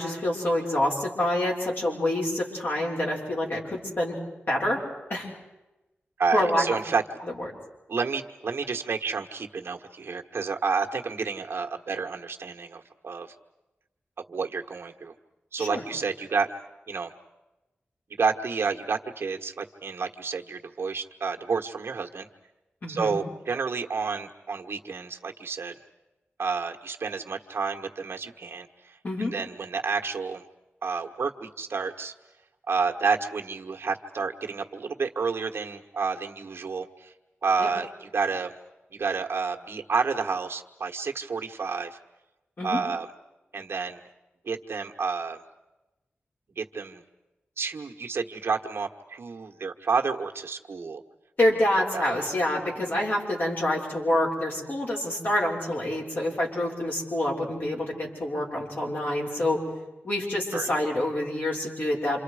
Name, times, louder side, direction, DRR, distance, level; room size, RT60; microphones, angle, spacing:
voice 1, 0.0-4.2 4.5-4.8 5.1-5.3 6.3-6.6 15.6-15.8 22.8-23.2 29.0-29.3 37.6-37.7 42.6-42.8 51.4-59.6 60.0-62.2, left 1 dB, 55° left, -3 dB, 6.1 m, -27 dB
voice 2, 6.2-7.0 7.9-13.3 14.3-15.1 15.5-16.5 16.9-17.1 18.1-22.3 22.9-25.7 26.4-30.4 30.8-32.1 32.7-37.1 37.4-38.5 38.9-42.0 42.6-43.1 43.5-44.0 44.4-45.4 46.6-47.0 47.6-51.0 51.9-52.3 60.5-60.8, right 5 dB, 75° right, 4 dB, 1.4 m, -30 dB
28.5 x 27.0 x 5.0 m, 1.0 s
wide cardioid pair, 100°, 4 cm